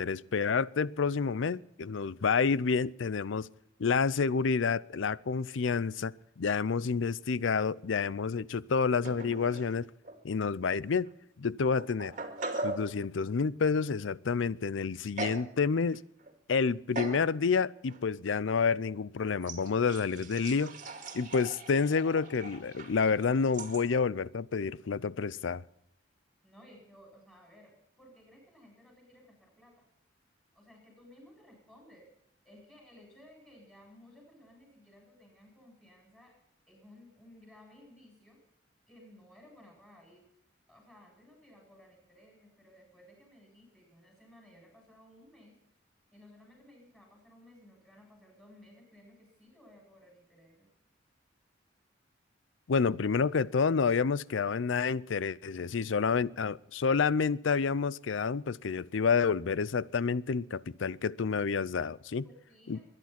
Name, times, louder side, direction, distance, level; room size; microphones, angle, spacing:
voice 1, 0.0-3.5 3.8-9.9 10.2-11.1 11.4-12.1 12.6-16.0 16.5-20.7 21.1-25.6 52.7-62.2 62.7-62.8, left 5 dB, 75° left, 0.5 m, -29 dB
sound 1, 9.0-9.7 10.0-10.2 11.1-11.2 11.8-12.9 15.2-15.5 15.9-16.3 16.9-17.3 17.8-18.0 19.4-23.9, right 2 dB, 40° right, 2.2 m, -40 dB
voice 2, 26.4-27.7 28.0-29.8 30.5-32.1 32.4-36.3 36.7-38.4 38.9-40.2 40.7-45.6 46.1-50.7 62.2-62.8, left 1 dB, 5° left, 8.0 m, -57 dB
21.0 x 11.0 x 5.9 m
head